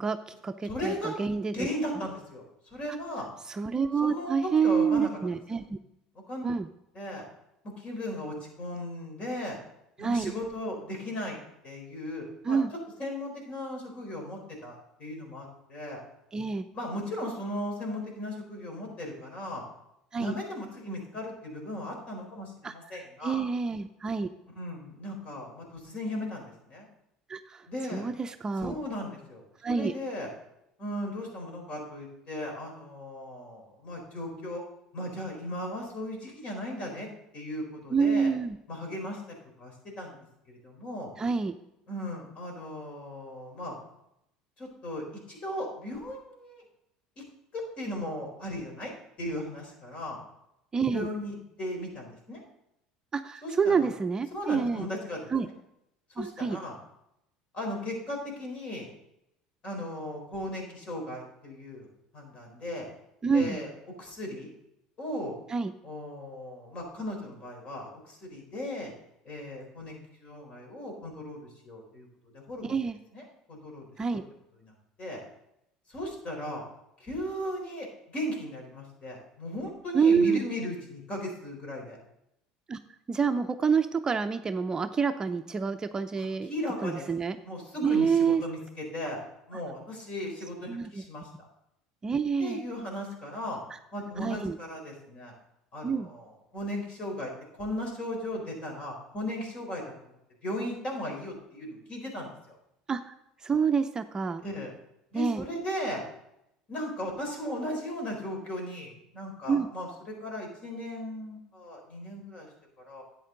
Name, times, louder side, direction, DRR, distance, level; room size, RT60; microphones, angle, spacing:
voice 1, 0.0-1.7 3.5-5.8 6.4-6.7 10.0-10.3 12.4-12.7 16.3-16.7 20.1-20.3 22.6-24.3 27.3-27.6 27.9-28.7 29.6-29.9 37.9-38.6 41.2-41.5 50.7-51.1 53.1-54.9 55.3-55.5 56.2-56.6 63.2-63.6 65.5-65.7 72.6-73.0 74.0-74.2 79.9-80.4 82.7-82.8 83.1-86.5 86.8-87.4 87.8-88.4 90.7-91.0 92.0-92.6 94.2-94.6 95.8-96.1 102.9-103.1 103.4-104.4 105.1-105.4 109.5-109.7, right 5 dB, 25° right, 8 dB, 0.6 m, -27 dB
voice 2, 0.6-1.1 1.5-3.3 4.0-5.6 6.3-6.4 6.9-7.2 7.6-9.6 10.0-11.4 11.6-12.6 13.0-16.0 16.7-19.6 20.1-23.4 24.5-26.9 27.7-28.1 28.6-30.3 30.8-34.6 34.9-38.3 38.7-40.2 40.5-41.1 41.9-43.8 44.6-46.6 47.2-47.3 47.5-50.2 50.9-52.4 53.4-53.9 54.3-55.5 56.2-56.7 57.5-58.9 59.6-61.9 62.1-62.9 63.3-63.7 64.0-64.5 65.0-65.3 65.8-68.9 69.2-72.1 72.3-72.8 73.1-74.2 74.6-75.2 75.9-76.6 77.0-82.0 86.2-87.1 87.4-89.2 89.5-91.3 92.4-93.6 93.9-95.3 95.7-97.3 97.6-99.9 100.4-102.3 104.4-104.7 105.1-106.0 106.7-112.5 112.9-113.0, left 1 dB, 45° left, 1 dB, 4.3 m, -37 dB
10.5 x 8.4 x 3.9 m, 0.82 s
hypercardioid pair, 80°, 3 cm